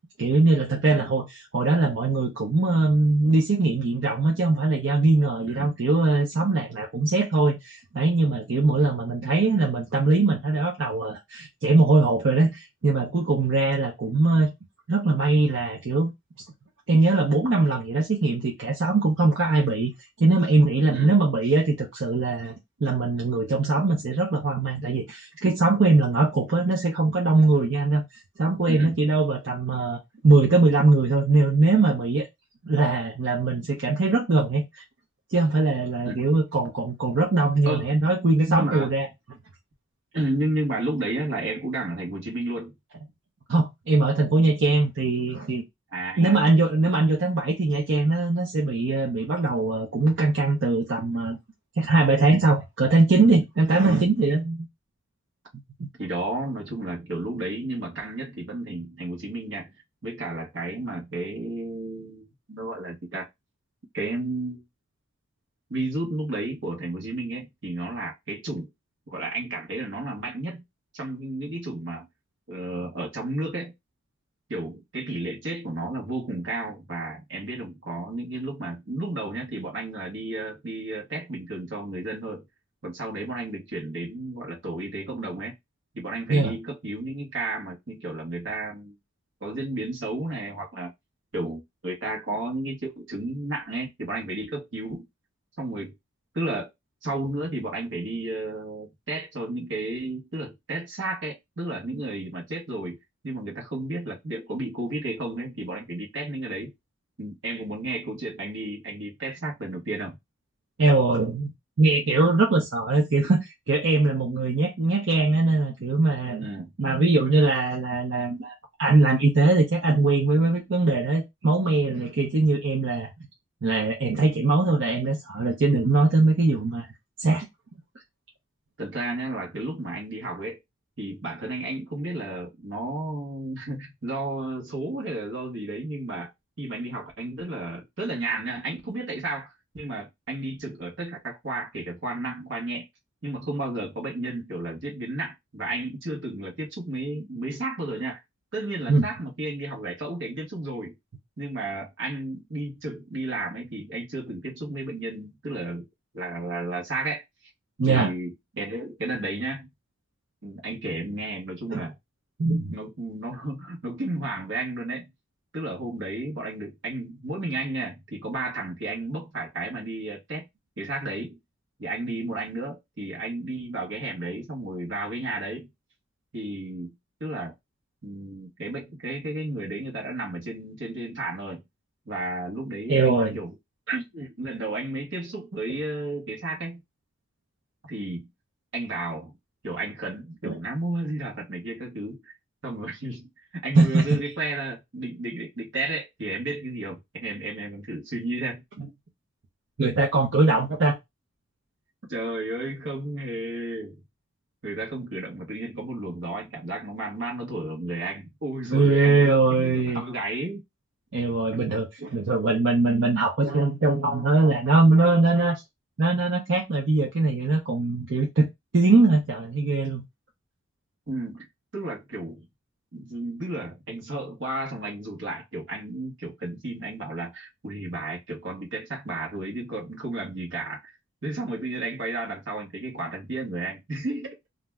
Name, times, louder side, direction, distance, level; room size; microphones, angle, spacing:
voice 1, 0.2-1.2 1.5-14.5 14.9-16.1 16.9-19.9 20.2-22.5 22.8-28.0 28.4-30.0 30.2-32.3 32.6-34.8 35.3-39.1 43.5-45.6 46.2-51.4 51.8-54.7 86.3-86.5 110.8-111.5 111.8-116.5 116.8-118.5 118.8-123.1 123.6-126.9 127.2-127.5 148.9-149.0 157.8-158.1 161.7-161.8 162.4-162.7 182.9-183.4 190.4-190.6 193.7-194.2 199.8-201.0 208.7-210.0 211.1-215.6 216.0-218.5 218.7-220.0, right 3 dB, 75° right, 0.6 m, -21 dB
voice 2, 5.5-5.8 20.9-21.1 28.7-28.9 36.0-36.3 37.7-38.0 38.5-38.9 40.1-42.7 45.9-46.4 53.8-54.1 56.0-59.7 60.0-63.3 63.9-64.6 65.7-68.7 69.1-70.6 70.9-72.1 72.5-73.7 74.5-82.4 82.8-85.5 85.9-88.9 89.4-90.9 91.3-95.1 95.6-95.9 96.3-96.7 97.0-103.0 103.2-106.7 107.2-110.2 116.4-116.7 128.8-130.6 131.0-136.3 136.6-142.9 143.2-148.2 148.5-151.0 151.4-155.9 156.1-157.2 157.9-159.7 160.4-162.0 162.7-165.1 165.5-170.4 170.8-171.4 171.8-175.7 176.3-176.9 177.2-177.5 178.0-181.6 182.1-183.5 183.9-186.8 187.9-188.3 188.7-189.3 189.6-192.3 192.6-193.3 193.6-198.6 202.1-204.0 204.6-210.6 221.1-221.5 221.7-222.5 222.9-230.9 231.2-234.4, right 2 dB, 90° right, 1.1 m, -32 dB
2.6 x 2.1 x 3.3 m
head